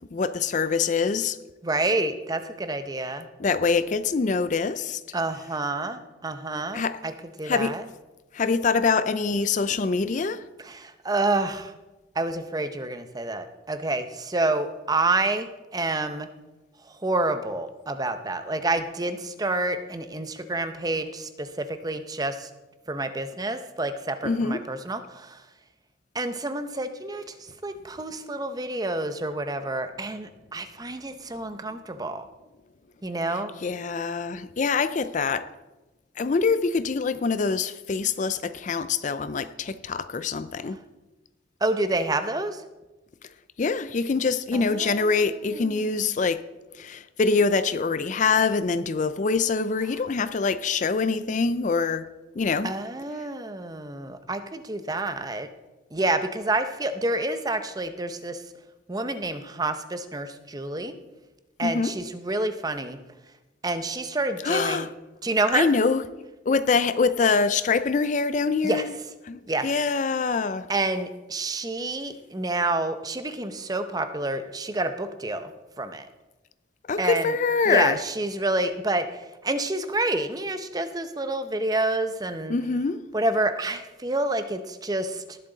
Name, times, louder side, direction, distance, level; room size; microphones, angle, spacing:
voice 1, 0.1-1.4 3.4-5.0 6.7-7.0 7.4-7.8 8.3-10.4 24.2-24.6 33.6-35.5 36.2-40.8 43.6-46.4 46.7-52.1 52.4-52.7 61.6-61.9 64.4-64.9 65.5-66.0 66.5-68.9 69.2-70.7 76.9-78.0 82.5-83.0, left 4 dB, 40° left, 0.4 m, -24 dB
voice 2, 1.6-3.3 5.1-7.1 7.4-7.8 10.6-11.7 12.2-15.5 15.7-16.3 16.9-22.5 22.9-25.4 26.1-32.3 33.0-33.5 41.6-42.6 44.5-46.0 52.6-55.5 55.9-58.4 58.9-60.9 61.6-63.0 63.6-64.9 65.2-65.7 68.6-68.8 69.5-69.7 70.7-75.5 75.8-76.1 77.0-77.3 77.6-82.6 83.1-85.4, right 2 dB, 20° right, 0.7 m, -28 dB
18.5 x 7.6 x 3.9 m
head